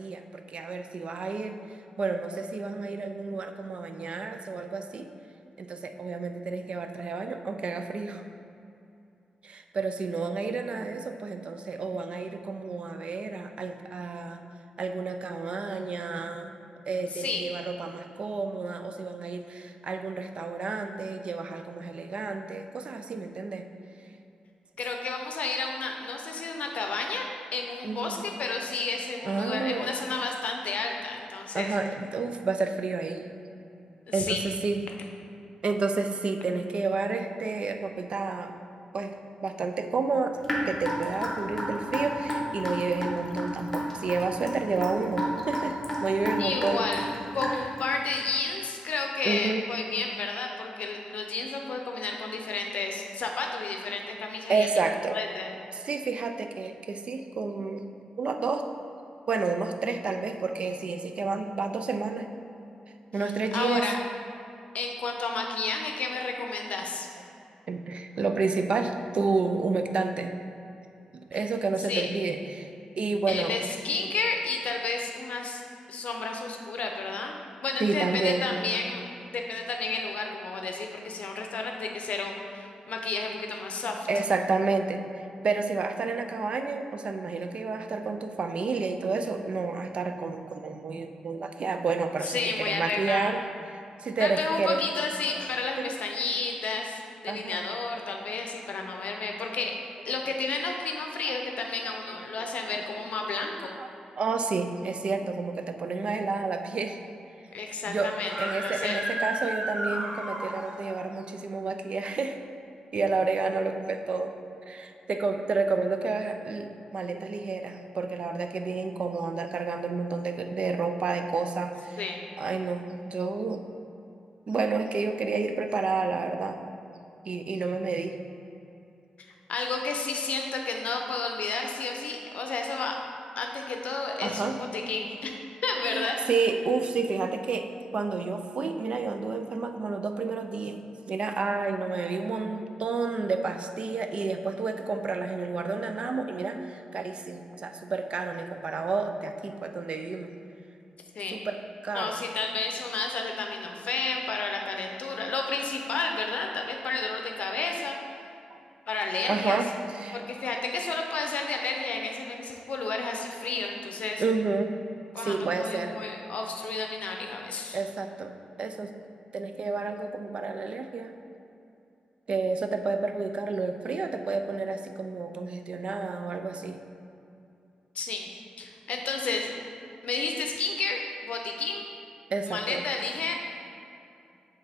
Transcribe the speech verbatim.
fantasía, porque a ver, si vas a ir, bueno, no sé si van a ir a algún lugar como a bañarse o algo así, entonces obviamente tenés que llevar traje de baño, aunque haga frío. Pero si no van a ir a nada de eso, pues entonces, o van a ir como a ver a, al- a alguna cabaña, eh, tienes que llevar Sí, ropa más cómoda, o si van a ir a algún restaurante, llevas algo más elegante, cosas así, ¿me entendés? creo que vamos a ir a una, no sé si es una cabaña en un bosque, Ujú. pero sí es en un lugar, en una zona Ah, bastante alta. Entonces, ajá, uf, va a ser frío ahí. Entonces sí. sí, entonces sí, tenés que llevar este ropita pues bastante cómoda que te pueda cubrir del frío y no lleves el montón tampoco. Si llevas suéter, lleva uno, no lleves el montón. Igual, con un par de jeans creo que voy Ujú. bien, ¿verdad? Porque el- los jeans los puedes combinar con diferentes zapatos y diferentes camisas y hasta con Exacto. suéter. Sí, fíjate que, que sí, con unos dos, bueno, unos tres tal vez, porque si decís que van, vas dos semanas, unos tres Ahora, jeans, en cuanto a maquillaje, ¿qué me recomendás? lo principal, tu humectante, eso que no se te Sí, olvide. Y bueno, el skincare y tal vez unas sombras oscuras, ¿verdad? Bueno, es sí, que depende también. también, depende también el lugar, como vos decís, porque si es un restaurante tiene que ser un maquillaje un poquito más soft. Exactamente. Pero si vas a estar en la cabaña, o sea, me imagino que ibas a estar con tu familia y todo eso, no vas a estar como, como muy, muy maquillada. Bueno, pero si te Sí, muy quieres maquillar, arreglada. si Tal te vez un quieres, poquito así para las pestañitas, ajá, delineador, tal vez así para no verme, porque lo que tienen los climas fríos que también a uno lo hacen ver como más blanco. oh, sí, es cierto, como que te ponen más helada la piel. Yo, Exactamente, en ese, en entonces, ese caso, yo también cometí el error de llevar muchísimo maquillaje y a la brega no lo ocupé todo. Te, co- te recomiendo que hagas l- maletas ligeras, porque la verdad que es bien incómodo andar cargando un montón de, de ropa, de cosas. sí. Ay, no, yo, bueno, es que yo quería ir preparada, la verdad, y, y no me medí. Algo que sí siento que no puedo olvidar, sí o sí, o sea, eso va antes que todo, es un Ajá. botiquín, ¿verdad? Sí, uff, sí, fíjate que cuando yo fui, mira, yo anduve enferma como los dos primeros días. Mira, ay, no, me bebí un montón de pastillas y después tuve que comprarlas en el lugar donde andamos y mira, carísimo, o sea, súper caro, ni comparado de aquí, pues, donde vivimos. Sí. Súper No, caro. sí, tal vez una acetaminofén para la calentura. Lo principal, ¿verdad? Tal vez para el dolor de cabeza, para alergias. Ajá. Porque fíjate que solo puede ser de alergia en ese, en ese tipo de lugares así fríos. Entonces, Ujú. pues Sí, ando puede muy, ser. muy obstruida mi nariz a veces. Exacto. Eso, es- tenés que llevar algo como para la alergia, que eso te puede perjudicar. Lo del frío te puede poner así como congestionada o algo así. Sí. Entonces, me dijiste skincare, botiquín, Exacto. maleta ligera.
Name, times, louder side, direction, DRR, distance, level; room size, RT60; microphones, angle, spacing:
voice 1, 0.0-1.6 2.0-5.1 5.6-8.2 9.4-14.4 14.8-16.5 16.9-23.7 27.8-28.2 29.2-29.9 31.5-33.2 34.1-34.8 35.6-38.6 38.9-40.4 40.6-46.8 49.2-49.6 54.5-55.2 55.8-57.8 58.2-58.6 59.3-62.3 63.1-63.9 67.7-70.4 71.1-72.7 73.0-73.6 77.8-78.5 84.1-93.4 93.7-94.8 95.8-96.0 97.3-97.6 102.4-102.5 103.2-103.9 104.1-107.0 107.9-112.4 112.9-114.3 114.7-122.0 122.4-123.6 124.5-126.6 127.3-128.1 134.2-134.6 135.8-150.3 151.3-151.6 151.8-152.2 158.5-158.6 159.3-160.2 164.2-164.7 165.2-166.0 167.7-168.9 169.3-171.1 172.3-176.8 182.3-182.8, right 4 dB, 45° right, 7 dB, 0.3 m, -30 dB
voice 2, 17.1-17.5 24.8-27.3 27.5-31.7 34.1-34.4 46.4-47.1 47.3-54.7 55.1-55.5 63.2-63.3 63.5-64.0 64.7-67.1 71.9-72.1 73.3-75.6 75.9-79.0 79.3-84.1 92.2-93.3 94.2-99.7 100.0-103.7 107.5-109.0 122.0-122.2 129.2-132.9 133.4-136.2 151.1-151.4 151.9-158.0 158.9-159.6 160.1-164.2 165.1-167.8 177.9-178.3 178.6-179.5 180.0-181.9 182.5-183.3, left 4 dB, 60° left, 3 dB, 0.6 m, -31 dB
Raindrop / Drip, 40.4-47.8, equal, 10° left, 0.8 m, -31 dB
Screaming, 108.2-111.0, right 1 dB, 70° right, 1.3 m, -33 dB
8.0 x 3.4 x 3.4 m, 2.6 s
wide cardioid pair, 175°, 3 cm